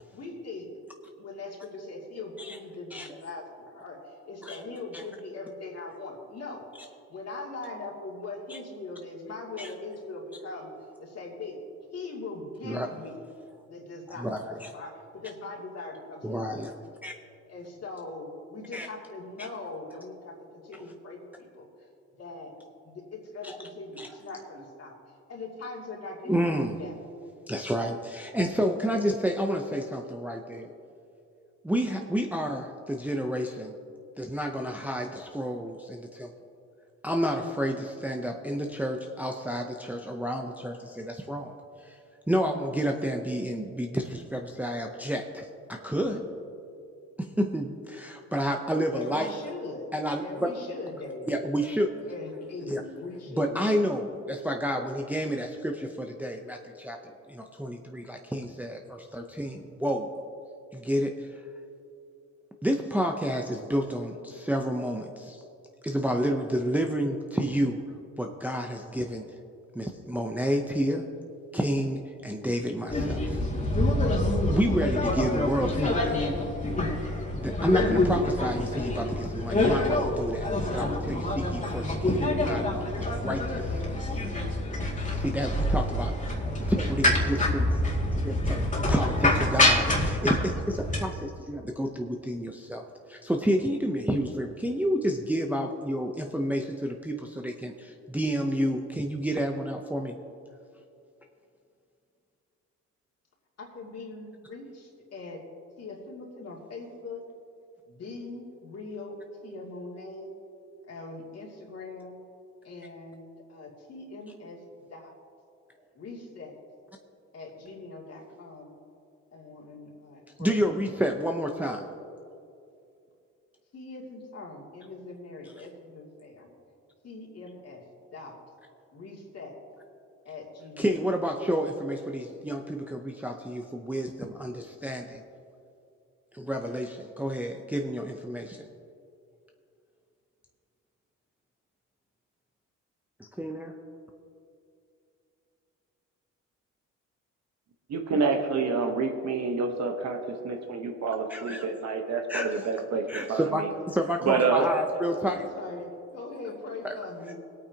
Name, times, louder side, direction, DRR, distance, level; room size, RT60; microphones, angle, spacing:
voice 1, 0.1-0.7 1.2-10.7 11.0-11.6 11.9-13.2 13.7-16.8 17.5-21.7 22.2-22.5 22.8-24.9 25.3-26.9 48.9-49.9 50.2-51.5 52.0-53.7 103.6-105.4 105.8-107.2 107.8-110.3 110.9-112.2 112.6-114.6 114.9-115.1 115.9-116.5 117.3-118.7 119.3-120.9 123.7-126.5 127.0-127.8 128.1-128.4 128.9-129.5 130.2-131.0 154.9-157.3, left 3 dB, 55° left, -2 dB, 2.7 m, -41 dB
voice 2, 14.2-14.7 16.2-16.7 17.0-17.1 18.7-18.9 23.4-23.6 24.0-24.1 26.3-26.8 27.5-30.7 31.6-33.8 34.2-36.3 37.0-41.5 41.8-42.0 42.3-46.3 47.2-49.4 49.9-50.5 51.3-51.9 52.7-52.8 53.4-60.1 60.7-61.4 62.6-65.4 65.8-67.8 68.2-69.3 69.7-71.1 71.5-73.4 74.5-76.2 77.3-84.2 85.1-86.2 86.6-87.8 88.2-100.2 120.4-121.9 130.8-135.2 136.3-138.7 143.2-143.8 151.3-151.7 152.3-152.5 153.1-155.5 156.8-157.0 157.3-157.4, equal, 5° right, 2 dB, 0.7 m, -30 dB
sound 1, 72.9-91.0, left 1 dB, 25° left, 2.3 m, -26 dB
voice 3, 147.9-153.7 154.2-154.7, right 4 dB, 60° right, 5 dB, 1.2 m, -28 dB
19.5 x 8.7 x 2.9 m, 2.6 s
cardioid pair, 90°, 30 cm